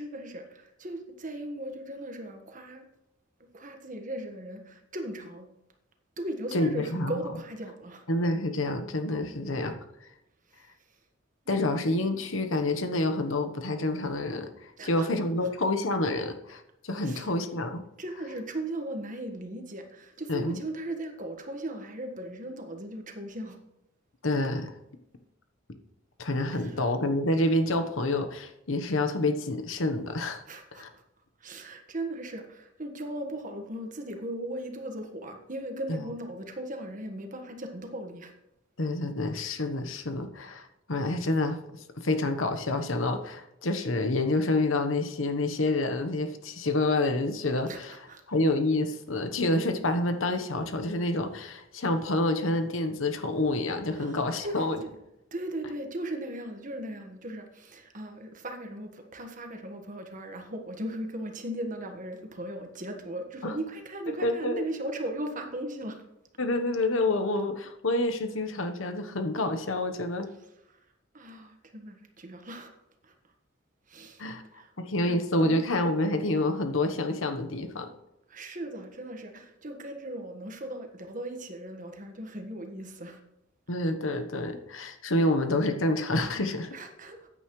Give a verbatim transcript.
真的是就在英国就真的是夸夸自己认识的人正常都已经算是很高的夸奖了。真的是这样，真的是这样。但主要是英区感觉真的有很多不太正常的人，就有非常多抽象的人，就很抽象。真的是抽象，我难以理解，就分不清他是在搞抽象还是本身脑子就抽象。对，反正很逗，感觉在这边交朋友也是要特别谨慎的。真的是，就交到不好的朋友，自己会窝一肚子火，因为跟那种脑子抽象的人也没办法讲道理。对对对，是的，是的。哎，真的非常搞笑，想到就是研究生遇到那些那些人，那些奇奇怪怪的人，觉得很有意思。就有的时候就把他们当小丑，就是那种像朋友圈的电子宠物一样，就很搞笑。我觉得。对对对，就是那个样子，就是那个样子，就是啊、呃，发个什么他发个什么朋友圈，然后我就会跟我亲近的两个人朋友截图，就说、啊、你快看，你快看，那个小丑又发东西了。对对对对对，我我我也是经常这样，就很搞笑，我觉得。真的是绝了，还挺有意思。我觉得看我们还挺有很多相像的地方。是的，真的是，就跟这种能说到聊到一起的人聊天就很有意思。对对对，说明我们都是正常人。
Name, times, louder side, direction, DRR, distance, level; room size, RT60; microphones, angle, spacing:
voice 1, 0.0-2.9 3.5-5.5 6.2-8.0 10.5-10.7 11.4-11.7 14.8-15.1 17.0-17.3 18.0-23.6 26.5-26.8 30.5-31.0 31.4-38.3 47.7-48.2 53.9-54.9 55.3-66.0 70.4-70.8 71.1-72.7 73.0-73.1 73.9-74.7 75.0-75.7 78.3-83.2 86.7-87.3, right 1 dB, 40° right, 4 dB, 1.5 m, -38 dB
voice 2, 6.5-7.1 8.1-9.8 11.5-17.8 20.3-20.6 24.2-24.7 26.2-30.4 30.8-30.9 38.8-47.9 48.3-54.8 63.4-63.6 64.2-64.6 66.4-70.3 74.2-74.4 74.8-77.9 83.7-86.7, left 2 dB, 80° left, 7 dB, 1.1 m, -28 dB
14.5 x 9.4 x 3.2 m, 0.87 s
head